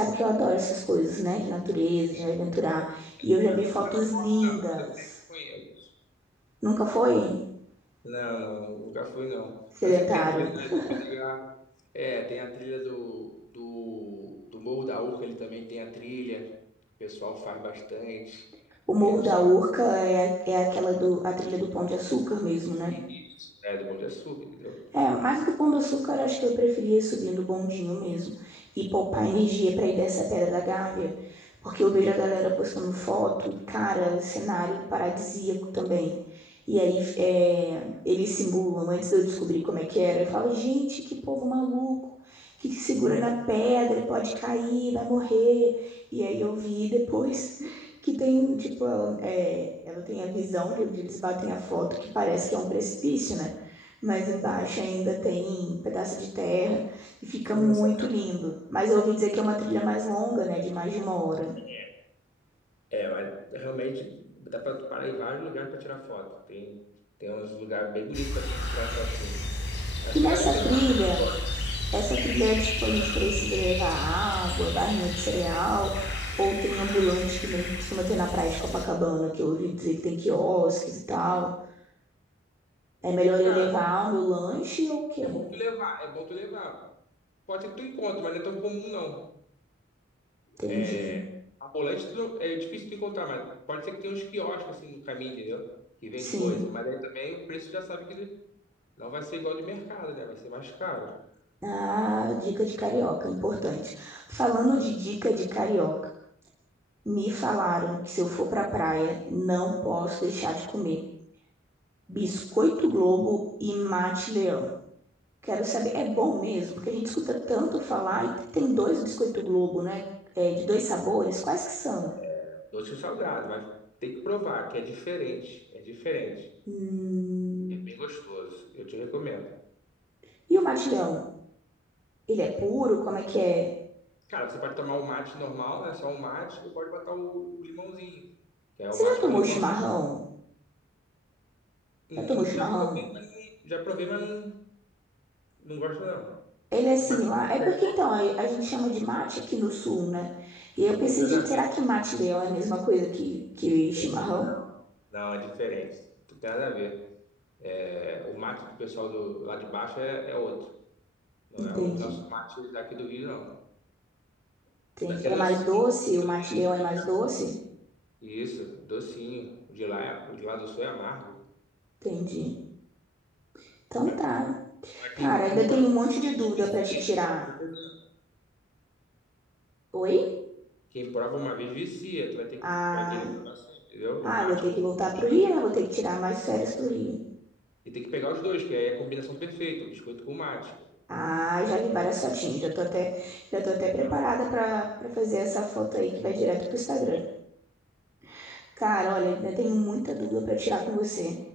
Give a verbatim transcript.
que eu adoro essas coisas, né? Natureza, de aventurar. E eu já vi fotos lindas. Nunca foi? Não, não, nunca fui, não. Sedentário. É, tem a trilha do, do, do Morro da Urca, ele também tem a trilha. O pessoal faz bastante. O Morro da Urca é, é aquela do, a trilha do Pão de Açúcar mesmo, né? É, do Pão de Açúcar, entendeu? É, mais que o Pão de Açúcar, eu acho que eu preferia subir no bondinho mesmo. E poupar energia pra ir dessa Pedra da Gávea. Porque eu vejo a galera postando foto, cara, cenário paradisíaco também. E aí é, eles simulam, antes de eu descobrir como é que era, eu falo, gente, que povo maluco, que se segura na pedra, pode cair, vai morrer. E aí eu vi depois que tem, tipo, é, ela tem a visão de onde eles batem a foto, que parece que é um precipício, né? Mas embaixo ainda tem um pedaço de terra e fica muito lindo. Mas eu ouvi dizer que é uma trilha mais longa, né? De mais de uma hora. É, mas realmente dá pra parar em vários lugares pra tirar foto. Tem, tem uns lugares bem bonitos pra tirar foto. E nessa trilha, essa trilha tipo, a gente precisa levar água, barrinha de cereal, ou tem ambulante que nem costuma ter na praia de Copacabana, que eu ouvi dizer que tem quiosques e tal. É melhor eu levar o meu lanche ou o quê? É bom tu levar, é bom tu levar. Pode ser que tu encontre, mas não é tão comum não. Entendi. É, ambulante é difícil de encontrar, mas pode ser que tenha uns quiosques assim no caminho, entendeu? Que vem coisa. Mas aí também o preço já sabe que não vai ser igual de mercado, né? Vai ser mais caro. Ah, dica de carioca, importante. Falando de dica de carioca, me falaram que se eu for pra praia, não posso deixar de comer Biscoito Globo e Mate Leão. Quero saber, é bom mesmo? Porque a gente escuta tanto falar, e tem dois Biscoito Globo, né? É, de dois sabores, quais que são? É, doce e salgado, mas tem que provar, que é diferente, é diferente. Hum... É bem gostoso, eu te recomendo. E o Mate Leão? Ele é puro? Como é que é? Cara, você pode tomar o mate normal, né? Só um mate, e pode botar o limãozinho. Que é o você já tomou chimarrão? Já tomou chimarrão? Já provei, mas não, não gosto não. Ele é similar? É porque então, a gente chama de mate aqui no sul, né? E eu pensei, gente, será que Mate Leão é a mesma coisa que, que chimarrão? Não, é diferente. Não tem nada a ver. É, o mate do pessoal do, lá de baixo é, é outro. Não Entendi. É o nosso mate daqui do Rio, não. Entendi. É mais doce? O Mate Leão é mais doce? Isso, docinho. O de lá, é, o de lá do sul é amargo. Entendi. Então tá. Cara, ainda tem um monte de dúvida pra te tirar. Oi? Quem prova uma vez vicia, tu vai ter que ah. entendeu? Ah, vou ter que voltar pro Rio, né? Vou ter que tirar mais férias pro Rio. E tem que pegar os dois, que é a combinação perfeita, o biscoito com mate. Ah, já vi várias fotinhas, já tô até, já tô até preparada pra, pra fazer essa foto aí que vai direto pro Instagram. Cara, olha, ainda tenho muita dúvida pra tirar com você.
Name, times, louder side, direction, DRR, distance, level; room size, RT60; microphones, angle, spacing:
voice 1, 0.0-5.1 6.6-7.4 9.8-11.0 18.9-23.0 24.9-42.0 42.2-61.6 70.1-71.2 71.9-76.0 76.4-81.5 83.0-85.4 90.6-91.2 96.2-96.6 101.6-105.9 107.1-111.0 112.1-114.7 115.4-120.0 120.3-122.1 126.7-127.8 130.5-131.2 132.3-133.7 139.0-140.2 142.2-143.0 146.7-154.5 161.6-162.2 165.0-167.5 172.0-172.5 173.5-174.5 174.8-177.5 179.9-180.3 182.6-183.3 184.2-187.2 191.1-197.2 198.2-201.4, equal, 15° right, 0 dB, 3.9 m, -27 dB
voice 2, 3.2-4.6 5.0-5.9 8.0-9.5 9.8-11.4 11.9-16.5 17.0-18.4 19.0-19.5 22.9-24.8 43.0-43.3 54.4-54.7 57.5-58.1 61.6-61.9 62.9-66.7 67.2-69.3 70.0-70.8 71.2-71.3 83.4-83.7 85.2-86.8 87.5-89.2 90.7-91.2 91.6-95.6 96.0-98.3 99.0-101.1 104.6-104.9 122.1-123.7 124.0-126.5 127.9-129.5 134.3-138.2 138.8-139.6 142.1-144.5 145.6-146.3 147.0-147.2 147.6-148.0 149.1-149.3 151.0-151.6 154.0-154.6 155.1-155.9 156.3-156.9 157.6-160.6 161.5-163.5 165.0-165.5 166.4-166.7 168.2-171.4 174.0-174.4 175.0-175.8 176.2-177.0 177.5-177.9 180.9-182.6 182.9-184.9 186.5-186.6 187.8-190.7 194.0-194.1 197.1-197.2, left 1 dB, 45° left, 6 dB, 6.3 m, -34 dB
sound 1, 68.1-78.9, left 2 dB, 65° left, 7.2 m, -31 dB
29.0 x 23.0 x 6.2 m, 0.68 s
head